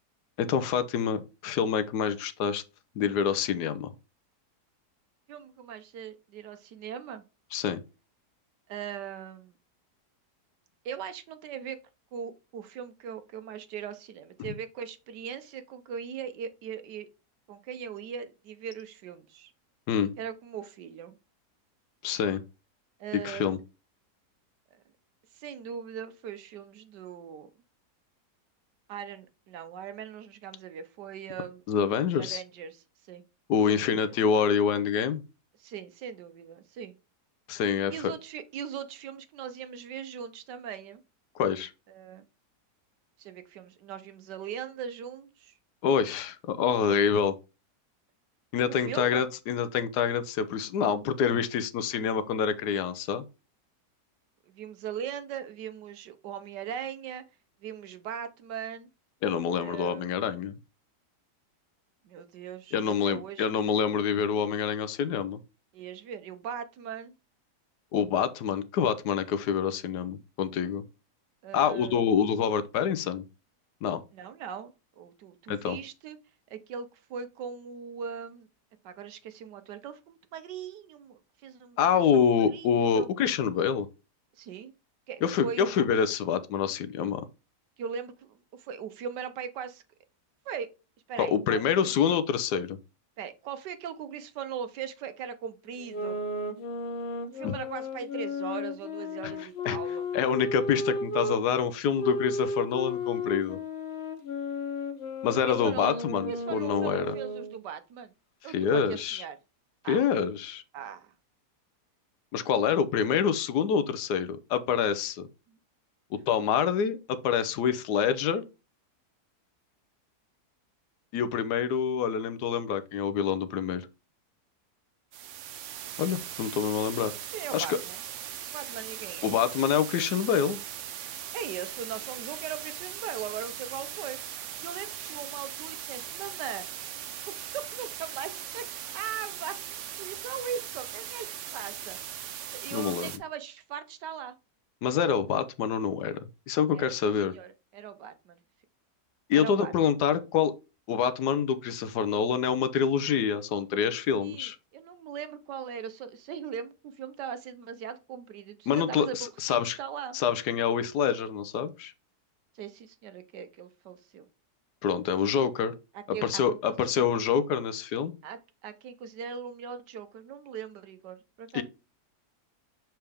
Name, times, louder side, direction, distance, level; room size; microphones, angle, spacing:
voice 1, 0.4-2.6 3.0-3.9 7.5-7.8 14.4-14.5 19.9-20.1 22.0-22.4 23.1-23.6 31.7-32.4 33.5-35.2 37.5-38.1 41.3-41.7 45.8-47.3 48.5-53.2 59.2-60.5 62.7-65.4 67.9-70.8 71.5-73.2 73.8-74.0 75.5-75.8 81.8-83.9 85.2-87.2 91.2-92.8 97.4-97.5 99.2-99.3 99.6-99.8 100.1-103.6 105.2-107.1 108.5-109.2 109.9-110.6 112.3-115.3 116.1-118.4 121.1-123.9 126.0-127.1 127.5-127.8 129.2-130.6 142.7-143.1 144.8-146.2 146.5-147.3 149.3-150.5 150.9-154.6 158.7-159.8 160.1-161.9 164.8-165.7 166.1-168.2 171.5-171.6, left 7 dB, 75° left, 1.3 m, -26 dB
voice 2, 5.3-7.2 8.7-9.5 10.8-11.8 12.1-17.1 17.5-19.5 20.2-21.2 23.0-23.6 25.3-27.5 28.9-31.6 32.2-33.2 33.7-34.1 35.6-37.0 37.9-41.0 41.9-42.2 43.2-45.5 48.7-49.3 54.5-57.2 57.6-58.9 59.6-60.2 62.0-63.5 65.7-67.1 71.4-72.0 74.1-76.2 76.5-78.5 78.8-81.8 82.4-82.7 82.9-83.1 84.4-84.7 85.1-85.9 87.8-89.8 90.4-90.7 91.1-92.2 93.2-96.2 97.3-100.1 105.4-108.1 108.4-109.4 109.8-110.0 110.7-111.1 127.3-128.0 128.5-129.3 131.3-134.2 134.6-136.6 137.3-138.6 138.9-142.0 142.5-144.3 146.7-148.4 149.3-149.7 154.2-160.2 162.6-164.2 165.9-167.0 168.2-171.6, right 8 dB, 85° right, 1.4 m, -39 dB
sound 1, 95.8-101.4 102.0-107.6, left 2 dB, 50° left, 0.9 m, -34 dB
sound 2, 125.1-143.2, right 10 dB, 65° right, 0.7 m, -39 dB
6.6 x 4.5 x 3.4 m
omnidirectional pair, 1.8 m